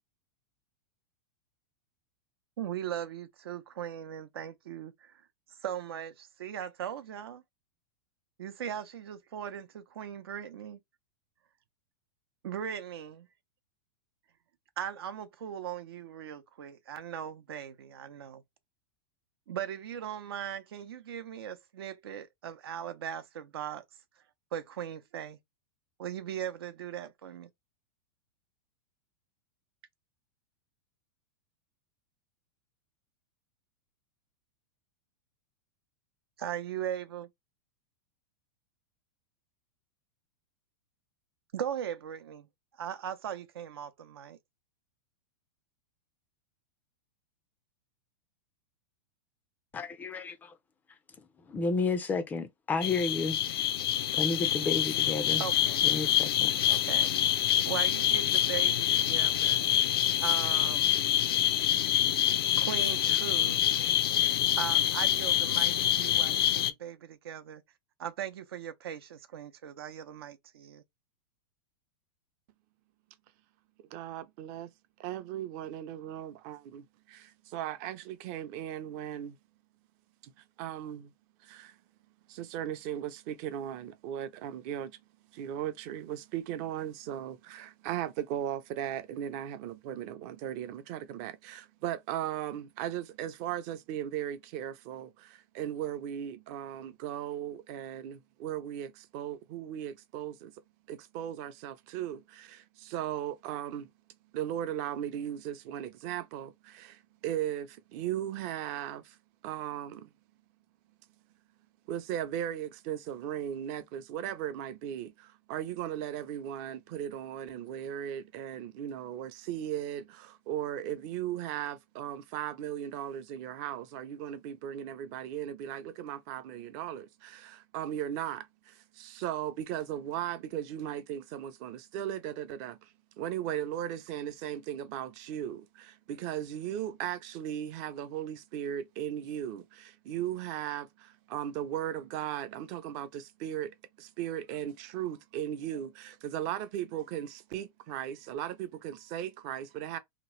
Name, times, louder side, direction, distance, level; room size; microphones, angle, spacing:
voice 1, 2.6-5.2 5.6-7.4 8.4-10.8 12.4-13.3 14.8-18.4 19.5-23.8 24.5-25.4 26.0-27.5 36.4-37.3 41.5-42.5 42.8-44.4 55.4-55.8 56.7-57.1 57.6-59.7 60.2-60.9 62.6-63.6 64.6-67.6 68.0-70.8, right 9 dB, 85° right, 0.6 m, -39 dB
voice 2, 49.7-50.5 51.5-53.4 54.1-55.5 55.8-56.7, left 4 dB, 15° left, 0.3 m, -32 dB
sound 1, 52.8-66.7, left 11 dB, 80° left, 0.5 m, -26 dB
voice 3, 73.9-74.7 75.0-79.4 80.2-80.3 80.6-81.1 81.4-81.8 82.3-85.0 85.3-100.5 100.9-103.9 104.3-109.2 109.4-110.1 111.9-150.0, right 11 dB, 40° right, 0.5 m, -37 dB
2.9 x 2.4 x 3.0 m
supercardioid pair, 145°, 12 cm